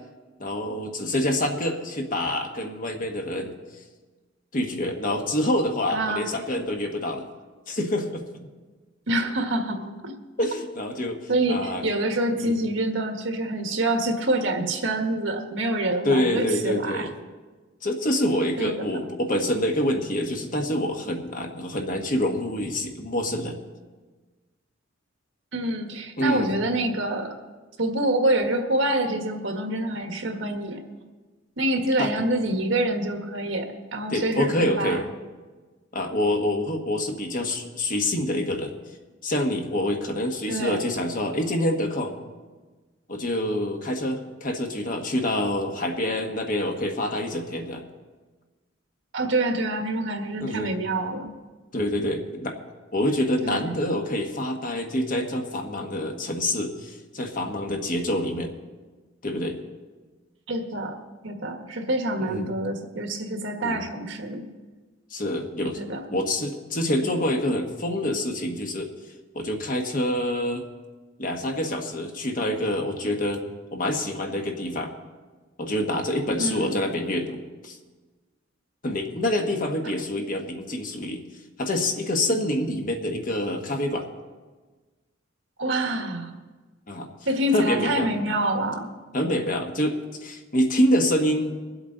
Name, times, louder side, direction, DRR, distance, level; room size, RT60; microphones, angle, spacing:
voice 1, 0.4-3.5 4.5-7.2 7.7-8.4 10.4-11.2 11.5-11.8 12.4-12.5 16.0-17.1 17.8-23.6 26.2-26.5 32.0-32.1 34.1-35.0 35.9-38.7 39.2-42.1 43.1-47.8 50.4-50.7 51.7-52.6 52.9-58.5 59.2-59.6 62.2-62.5 63.6-63.8 65.1-65.8 66.1-68.9 69.3-70.6 71.2-73.4 73.7-74.9 75.6-77.8 78.8-81.2 81.6-84.0 86.9-87.1 87.5-88.1 89.1-91.5, left 1 dB, 45° left, 3 dB, 1.3 m, -26 dB
voice 2, 5.9-6.3 9.1-10.1 11.3-17.1 18.6-18.8 25.5-27.3 27.8-30.8 31.6-35.0 40.5-40.8 49.1-51.3 53.4-53.7 60.5-61.0 61.2-64.5 65.7-66.0 76.4-76.7 85.6-86.3 87.3-89.0, right 1 dB, 75° right, 4 dB, 1.6 m, -26 dB
23.5 x 8.1 x 3.9 m, 1.3 s
head